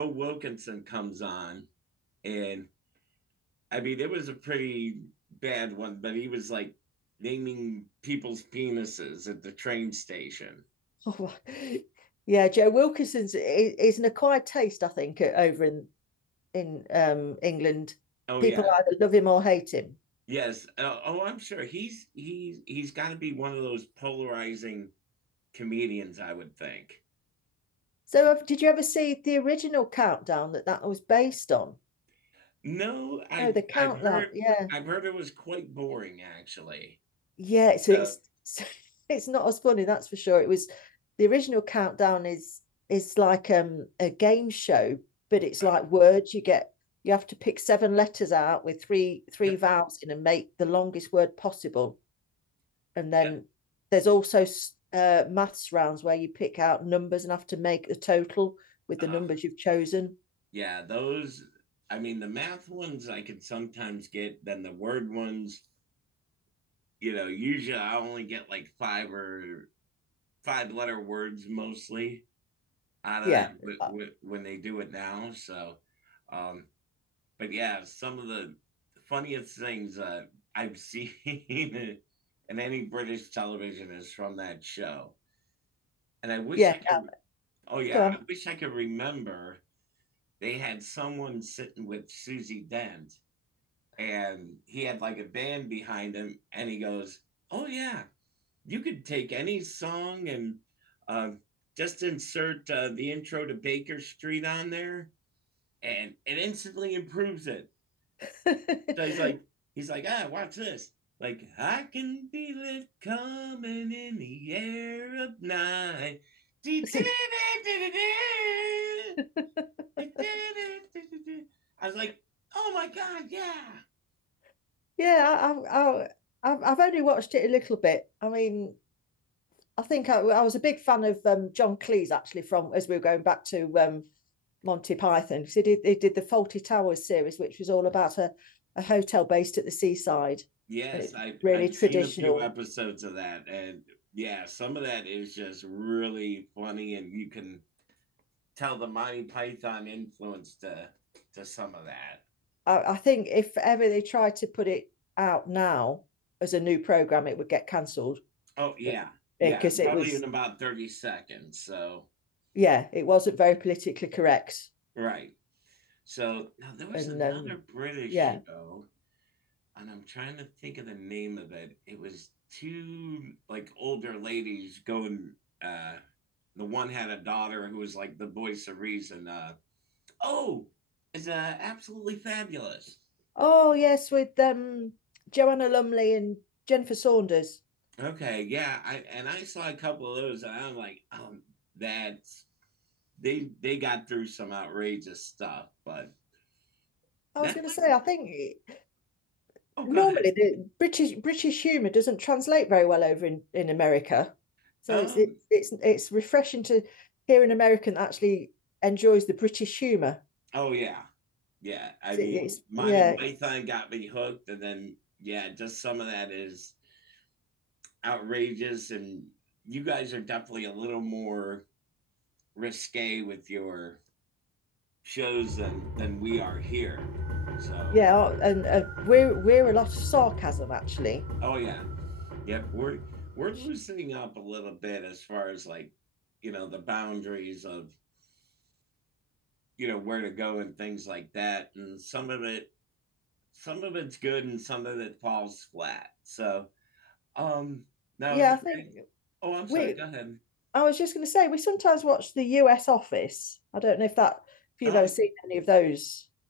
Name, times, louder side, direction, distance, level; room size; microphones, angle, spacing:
voice 1, 0.0-1.7 2.2-2.7 3.7-5.1 5.4-6.7 7.2-10.6 18.3-18.8 20.3-24.9 25.5-27.0 32.3-34.3 34.7-36.9 37.9-38.1 45.6-45.7 49.5-49.6 53.2-53.3 59.0-59.3 60.5-61.5 61.9-65.6 67.0-69.7 70.4-72.2 73.0-75.8 76.1-76.7 77.4-78.5 79.1-80.3 80.5-82.0 82.5-85.1 86.2-87.1 87.7-89.6 90.4-93.1 94.0-97.2 97.5-98.1 98.6-100.6 101.1-101.4 101.8-105.1 105.8-107.7 109.0-109.4 109.8-110.9 111.2-116.2 116.6-119.2 120.0-121.4 121.8-122.2 122.5-123.8 140.7-143.8 144.1-147.6 148.6-150.9 151.3-152.2 158.6-162.0 165.0-165.3 166.1-168.9 169.8-175.3 175.6-176.1 176.6-179.6 180.2-180.7 181.1-183.0 188.0-191.4 191.8-192.4 193.2-196.1 197.4-197.8 199.8-200.2 204.9-205.3 210.5-211.1 211.6-212.4 212.7-214.9 215.2-217.2 218.0-219.3 219.6-221.6 222.6-224.0 225.0-227.1 227.6-228.0 231.4-231.9 232.5-233.0 233.3-235.9 236.4-237.9 239.8-242.7 243.6-246.7 247.0-247.8 248.2-248.8 249.4-250.4 254.8-255.1, right 5 dB, 30° right, 0.7 m, -34 dB
voice 2, 11.1-11.8 12.3-15.8 16.5-17.9 18.4-19.9 28.1-31.7 33.4-34.7 37.4-38.1 38.6-38.8 39.1-40.9 41.2-42.4 42.9-45.0 45.3-46.7 47.0-51.9 53.0-53.4 53.9-58.5 59.0-60.1 73.3-73.5 73.8-73.9 86.6-87.0 87.9-88.2 108.2-109.3 116.9-117.0 119.4-119.7 125.0-126.1 126.4-128.7 129.8-134.0 134.6-138.3 138.8-140.4 140.9-141.1 141.4-142.4 152.7-154.8 155.2-156.0 156.4-158.2 159.4-160.0 162.6-164.7 166.9-167.6 168.1-168.4 183.4-184.9 185.3-186.4 186.7-187.6 197.4-198.8 199.9-204.3 204.9-205.3 205.5-206.9 207.3-208.5 208.8-210.2 212.2-213.2 227.9-231.2 248.3-248.8 249.7-249.9 250.7-254.4 254.8-256.2, left 5 dB, 25° left, 0.4 m, -24 dB
sound 1, 225.4-233.8, equal, 70° right, 1.0 m, -35 dB
3.1 x 2.1 x 2.6 m
supercardioid pair, 55°, 35 cm